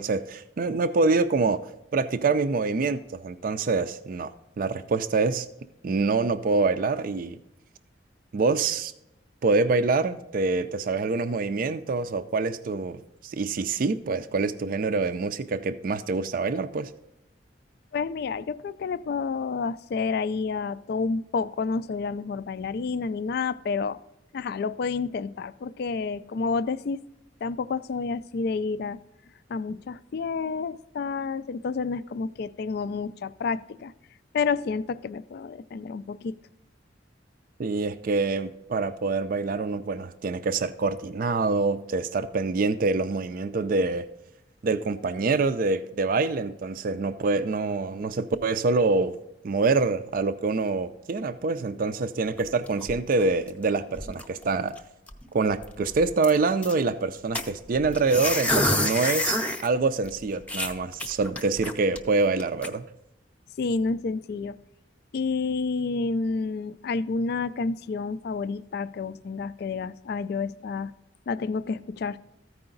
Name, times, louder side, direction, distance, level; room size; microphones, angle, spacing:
voice 1, 0.0-1.7 1.9-5.5 5.8-7.4 8.3-8.9 9.4-16.9 37.6-44.1 44.6-49.2 49.4-54.8 55.3-62.8, right 3 dB, 50° right, 0.4 m, -26 dB
voice 2, 17.9-24.0 24.3-27.0 27.4-29.0 29.5-33.9 34.3-36.3 63.6-64.6 65.1-70.9 71.3-72.2, left 4 dB, 60° left, 0.3 m, -29 dB
sound 1, 52.3-53.6 53.9-54.4 54.8-54.9 55.1-55.3 55.6-56.7 57.3-59.7 60.0-60.1 60.5-62.0 62.4-62.7, left 1 dB, 5° left, 0.6 m, -28 dB
14.0 x 4.8 x 3.8 m
head